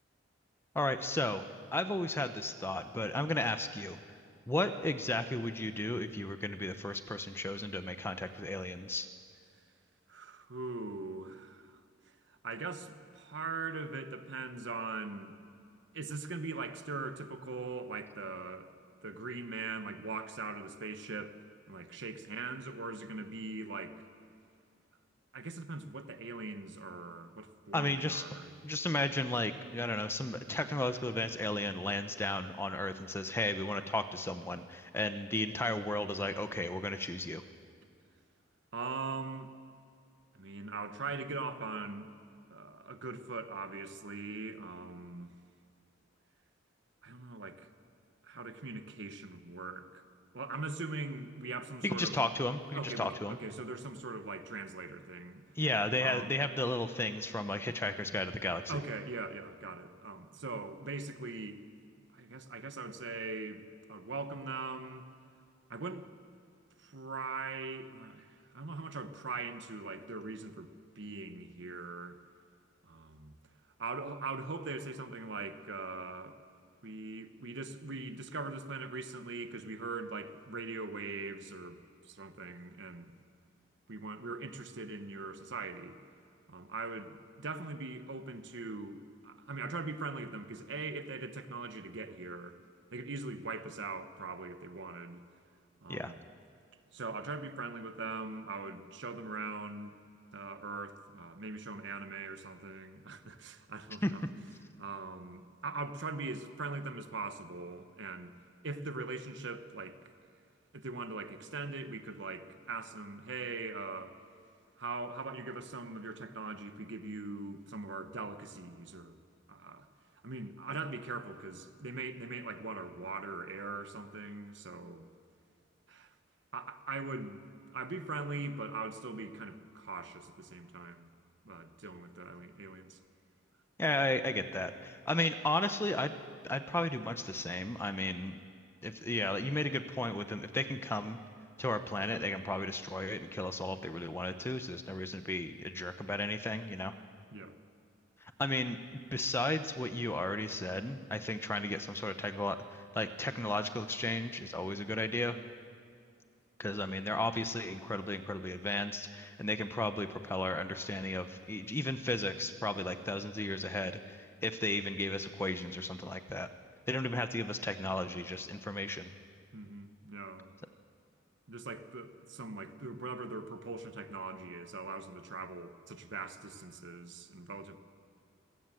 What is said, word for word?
All right, so I've always had this thought, but I'm going to ask you, what exactly would you do if you were going to be the first person chosen to make contact with aliens? Ooh. I guess part of it depends on, is this gonna be like stereotypical, like the the green man like walks out of the spaceship and like shakes hands, or is it gonna be like, I guess it depends what the aliens are, what I form mean, they just are. just imagine like I don't know, some technological advanced alien lands down on Earth and says, "Hey, we want to talk to someone," and the entire world is like, "Okay, we're going to choose you." Um, I mean, I'll try to get off on uh, a good foot, obviously. Um, I don't know, like, how the communication work. Well, I'm assuming we have some You can sort just of. talk to him. You can Okay, just we talk to him. okay, so there's some sort of like translator thing. Yeah, they have they Um, have the little things from like Hitchhiker's Guide to the Galaxy. okay, yeah, yeah, got it. Um, so basically, I guess I guess I would say I would welcome them. I wouldn't pry. I don't know how much I would pry into like their reason for being here. Um, I would I would hope they would say something like, uh, we we just we discovered this planet recently because we heard like radio waves or something, and we want we were interested in your society. Um, I would definitely be open to. I mean, I try to be friendly with them because a, if they had the technology to get here, they could easily wipe us out probably if they wanted. Yeah. Um, so I'll try to be friendly with them. I would show them around uh, Earth, uh, maybe show them anime or something. I don't know. Um, I- I'll try to be as friendly with them as possible. And if the relationship, like, if they wanted to like extend it, we could like ask them, hey, uh, how how about you give us some of your technology if we give you some of our delicacies or. Uh, I mean, I'd have to be careful because they may they may like want our water or air or something. So I, I would I'd be friendly, but I would still be kind of cautious at the same time uh, dealing with the aliens. Yeah, I, I get that. I mean, honestly, I'd I'd probably do much the same. I mean, if yeah, like you made a good point with them. If they can come to our planet, they can probably destroy it and kill us all if they really wanted to. So there's no reason to be a jerk about anything, you know? Yeah. I mean, besides what you already said, I think trying to get some sort of technolo like technological exchange is always a good idea. Because I mean, they're obviously incredibly, incredibly advanced, and they can probably propel our understanding of e- even physics probably like thousands of years ahead if they even gave us equations or something like that. They don't even have to give us technology, just information. Mm-hmm. No. Just like the, some like the, whatever their propulsion technology is that allows them to travel such vast distances in relative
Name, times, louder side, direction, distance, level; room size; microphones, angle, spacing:
voice 1, 0.7-1.4 1.7-4.0 4.5-9.1 27.7-28.2 28.6-37.4 51.8-53.4 55.6-58.8 95.9-96.1 104.0-104.1 133.8-136.2 136.4-138.4 138.8-141.2 141.6-146.9 148.2-155.4 156.6-166.5 166.9-169.1, left 1 dB, 15° left, 0.8 m, -34 dB
voice 2, 10.1-11.8 12.3-15.4 15.9-18.7 19.0-21.4 21.7-24.0 25.3-28.5 38.7-39.5 40.3-42.1 42.5-45.3 47.0-47.7 48.2-50.1 50.3-52.2 52.7-55.4 56.0-56.3 58.7-61.6 62.1-65.0 65.7-66.0 66.8-70.7 70.9-72.2 72.8-73.4 73.8-76.4 76.8-83.1 83.9-86.0 86.5-92.6 92.9-95.2 95.8-96.2 96.9-99.9 100.3-104.2 104.8-108.3 108.6-110.0 110.7-114.2 114.8-119.2 119.5-119.9 120.2-125.1 125.9-126.1 126.5-127.4 127.7-131.1 131.4-133.0 147.3-147.6 169.5-170.5 171.5-177.8, right 3 dB, 65° right, 1.2 m, -41 dB
26.0 x 17.5 x 7.8 m
head